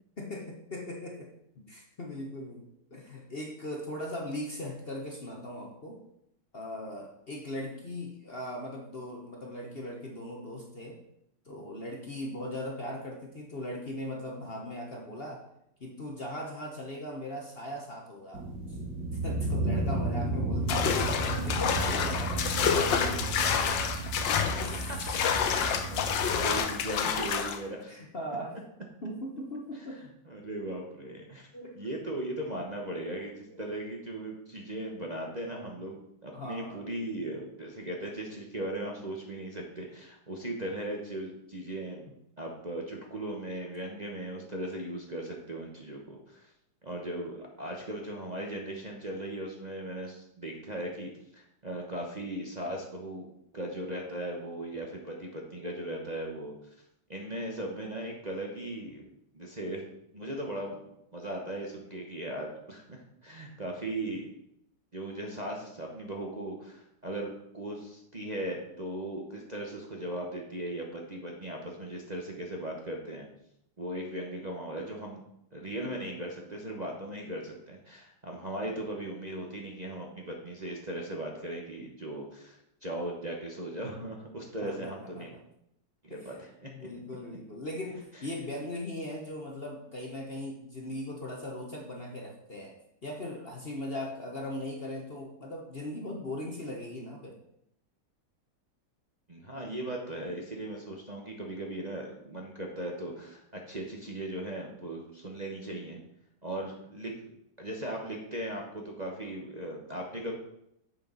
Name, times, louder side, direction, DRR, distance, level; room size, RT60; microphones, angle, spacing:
voice 1, 0.2-6.0 6.5-11.0 11.4-15.4 15.8-18.8 19.2-21.0 21.3-23.3 24.2-24.9 25.4-25.8 27.8-28.5 29.0-30.1 31.5-31.8 33.5-33.6 36.3-36.8 84.6-85.3 86.1-86.4 86.6-97.4, left 1 dB, 40° left, 1 dB, 1.2 m, -39 dB
sound 1, 18.3-26.6, right 2 dB, 70° right, 2.3 m, -33 dB
sound 2, 20.7-27.6, left 7 dB, 90° left, 1.6 m, -28 dB
voice 2, 26.4-28.0 29.7-31.5 31.7-36.0 36.2-42.1 42.4-46.5 46.8-53.3 53.5-56.5 57.1-59.0 59.3-59.8 60.1-60.8 61.1-64.3 64.9-67.3 67.5-73.3 73.8-75.2 75.5-85.3 86.0-86.7 99.3-106.0 106.4-107.1 107.6-110.3, right 1 dB, 25° right, -1 dB, 1.0 m, -38 dB
7.5 x 6.7 x 5.4 m, 0.78 s
omnidirectional pair, 1.9 m